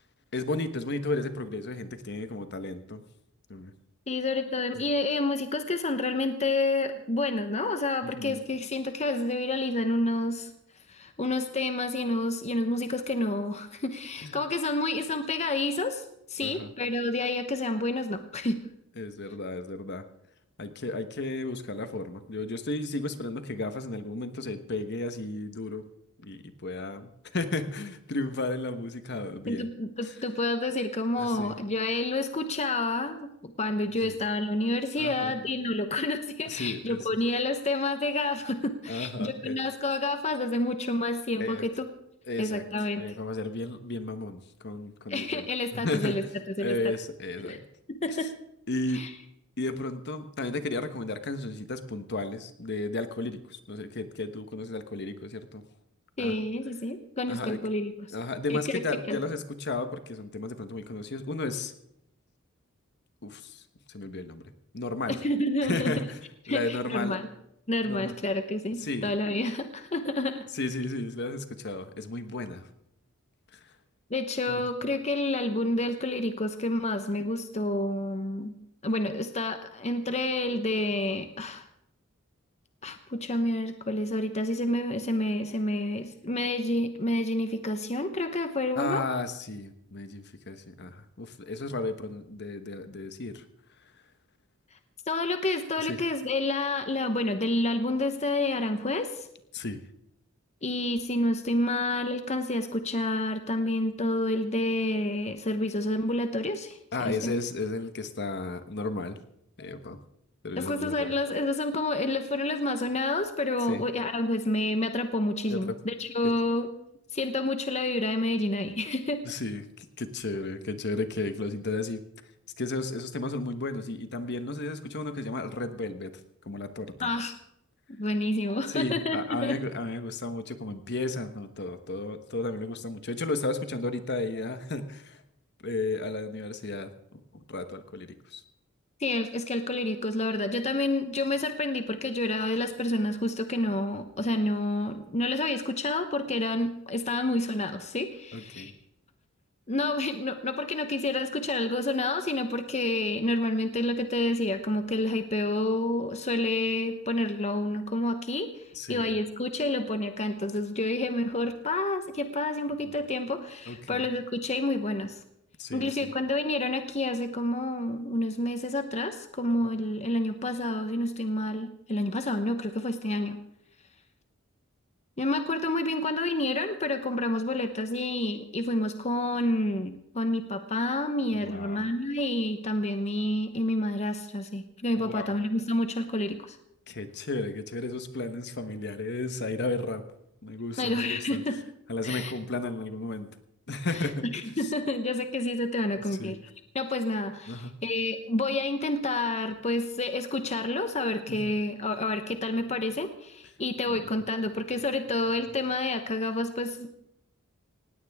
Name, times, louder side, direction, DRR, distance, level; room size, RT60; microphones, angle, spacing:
voice 1, 0.3-3.0 3.5-3.7 8.0-8.4 14.2-14.3 16.4-16.7 19.0-20.0 20.6-25.8 26.2-29.7 31.2-31.6 34.0-34.1 35.0-35.3 36.5-37.0 38.9-39.6 41.4-41.6 42.3-42.6 43.0-45.4 45.7-46.2 46.6-47.6 48.2-48.3 48.7-49.0 49.6-55.6 56.2-56.3 57.3-57.6 58.1-61.7 63.2-63.6 63.9-65.2 65.6-66.2 66.5-67.2 67.8-68.1 68.8-69.1 70.5-72.7 73.5-73.6 74.5-74.6 88.8-93.4 95.8-96.0 99.5-99.8 106.9-109.2 109.6-110.0 110.4-110.9 113.7-113.8 115.5-115.7 119.2-122.0 122.6-126.1 126.5-127.1 128.7-135.2 135.6-138.4 148.3-148.7 158.7-159.1 162.8-162.9 163.7-164.1 165.6-166.1 181.3-181.8 185.0-185.3 186.9-190.0 190.4-191.4 191.9-193.3 193.7-194.3 194.6-194.7 196.2-196.3 197.5-197.7 201.3-201.4 203.9-204.1, left 2 dB, 55° left, 10 dB, 1.1 m, -34 dB
voice 2, 4.1-10.5 10.9-16.0 16.3-18.6 29.5-41.8 42.4-43.2 45.1-46.7 47.4-47.6 48.0-48.3 48.9-49.1 56.2-58.1 58.5-58.8 59.1-59.2 65.1-65.9 66.4-67.3 67.7-70.5 74.1-78.5 78.8-81.6 82.8-89.0 95.1-99.3 100.6-107.3 110.6-116.7 117.1-119.3 127.0-127.3 127.9-129.6 139.0-148.7 149.7-158.5 158.9-165.2 165.7-173.4 175.2-186.6 190.8-191.6 192.0-192.3 193.9-194.1 194.3-196.4 196.7-207.0, left 2 dB, 35° left, 8 dB, 1.0 m, -29 dB
19.0 x 17.0 x 3.6 m, 0.77 s
head